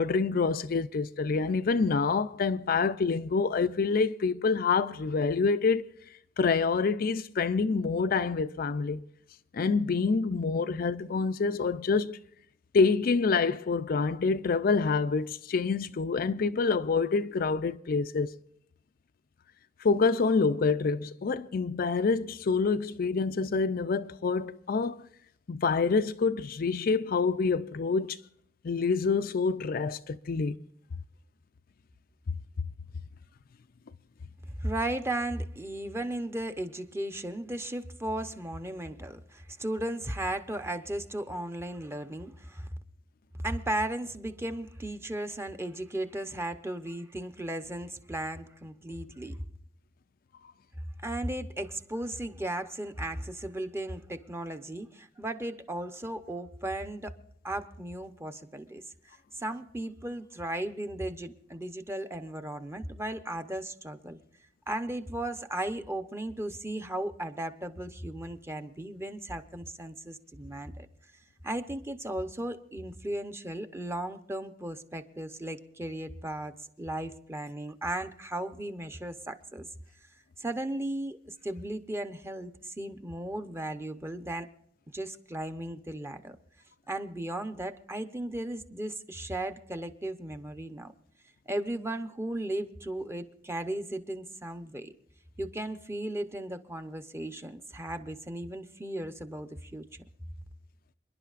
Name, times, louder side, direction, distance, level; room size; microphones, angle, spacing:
voice 1, 0.0-5.8 6.4-9.0 9.5-12.2 12.7-18.3 19.8-25.0 25.5-28.2 28.6-30.6, left 4 dB, 55° left, 0.4 m, -27 dB
voice 2, 34.6-42.7 43.4-49.4 51.0-57.2 57.4-58.8 59.4-64.2 64.7-70.9 71.4-79.7 80.4-84.5 84.9-86.4 86.9-90.9 91.5-94.9 95.4-99.8, right 1 dB, 15° right, 0.8 m, -36 dB
28.0 x 11.0 x 2.5 m
head